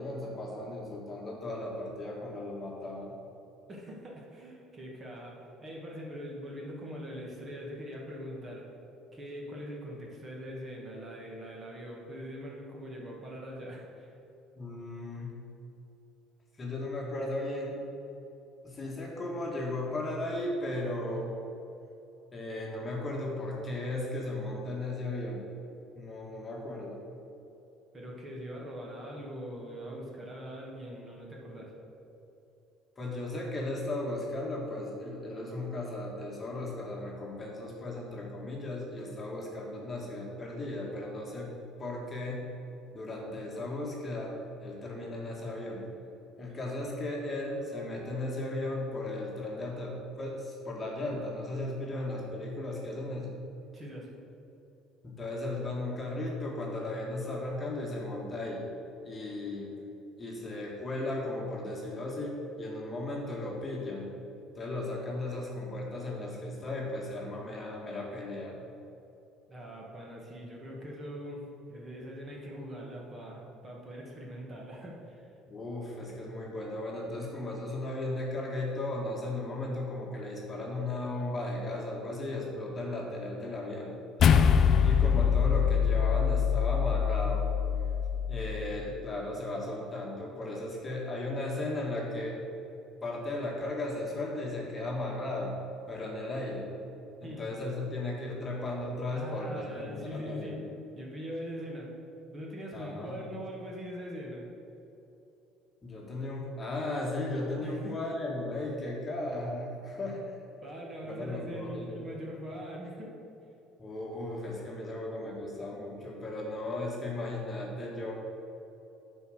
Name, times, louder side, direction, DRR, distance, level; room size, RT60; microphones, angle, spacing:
voice 1, 0.0-3.1 14.6-15.3 16.6-17.8 18.6-21.3 22.3-25.4 25.9-27.0 33.0-41.5 41.8-42.4 42.9-45.9 46.4-53.3 55.0-58.7 59.0-59.7 60.2-64.1 64.5-68.6 75.5-83.9 84.8-87.5 88.3-92.4 93.0-95.6 95.9-96.7 97.2-100.6 102.7-103.2 105.8-110.4 111.0-112.1 113.8-118.1, left 2 dB, 25° left, -2 dB, 1.7 m, -36 dB
voice 2, 3.7-8.7 9.1-14.1 27.9-31.7 53.7-54.1 69.5-71.4 71.7-75.3 97.2-97.4 99.1-100.6 100.9-101.9 102.3-104.5 107.6-108.0 110.6-113.1, equal, 25° right, -2 dB, 1.8 m, -42 dB
sound 1, 84.2-88.8, left 7 dB, 45° left, 0.4 m, -24 dB
9.7 x 4.7 x 6.4 m, 2.9 s
cardioid pair, 130°, 0 cm